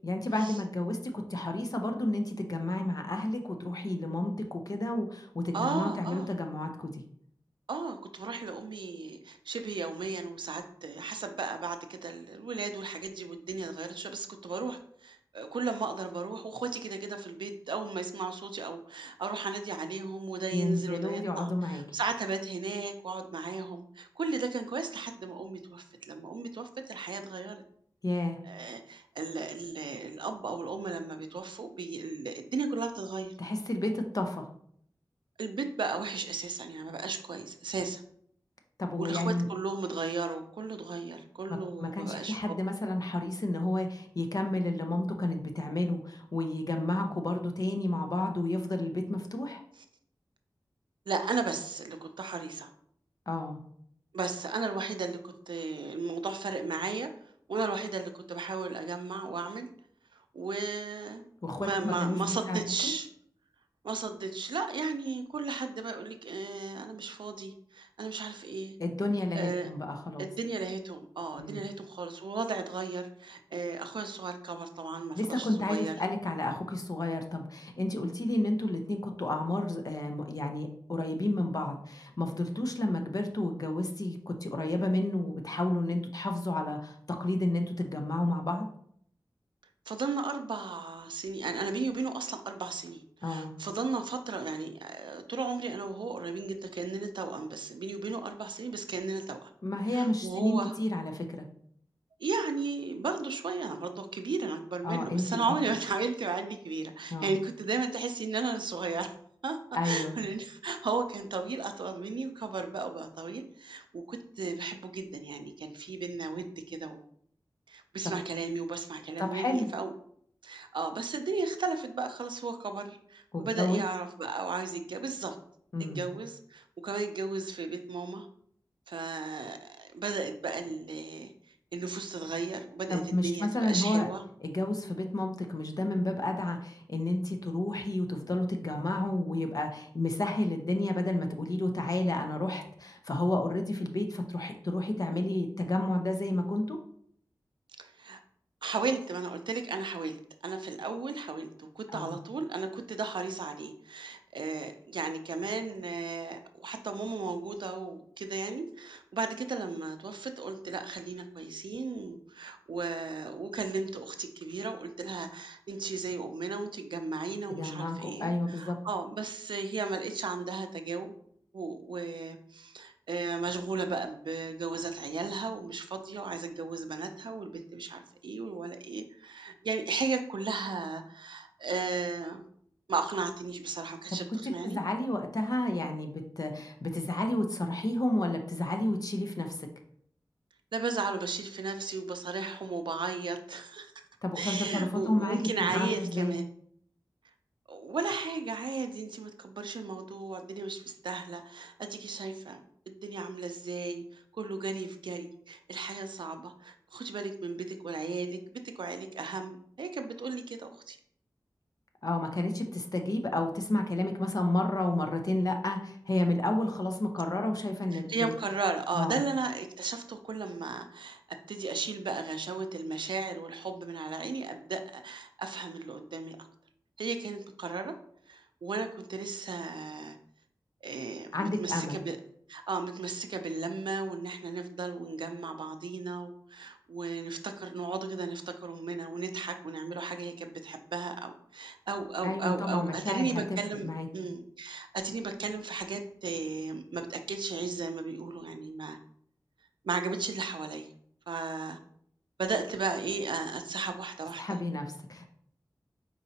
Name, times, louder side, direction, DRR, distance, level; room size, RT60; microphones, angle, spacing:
voice 1, 0.0-7.0 20.5-21.8 28.0-28.4 33.4-34.5 38.8-39.5 41.5-49.6 53.3-53.6 61.4-62.9 68.8-70.3 71.4-71.6 75.1-88.7 93.2-93.6 99.6-101.5 104.8-105.6 107.1-107.4 109.7-110.2 118.0-118.2 119.2-119.7 123.3-123.8 125.7-126.1 132.9-134.1 134.4-146.8 151.9-152.2 167.5-168.8 184.4-189.7 194.2-195.4 195.7-196.4 212.0-218.3 218.9-219.2 231.3-232.0 242.2-244.1 254.4-255.3, left 1 dB, 50° left, 5 dB, 0.7 m, -31 dB
voice 2, 5.5-6.3 7.7-27.6 28.4-33.3 35.4-38.0 39.0-42.5 51.1-52.7 54.1-57.1 57.5-59.7 60.1-61.3 61.6-63.1 63.8-68.8 69.3-69.7 70.2-76.0 89.9-99.5 99.9-100.8 102.2-109.1 109.4-109.6 109.8-117.1 117.7-119.9 120.4-125.4 125.8-128.3 128.9-131.3 131.7-134.2 147.8-148.2 148.6-150.2 150.4-171.1 171.5-182.4 182.9-184.8 190.7-193.9 194.4-196.5 197.7-208.4 208.8-211.0 217.9-221.2 221.5-226.4 227.0-227.9 228.3-230.2 230.8-232.2 232.5-249.0 249.8-250.9 251.3-251.8 252.4-254.6, right 4 dB, 85° right, 8 dB, 0.4 m, -35 dB
4.5 x 4.0 x 2.8 m, 0.65 s
wide cardioid pair, 60°, 8 cm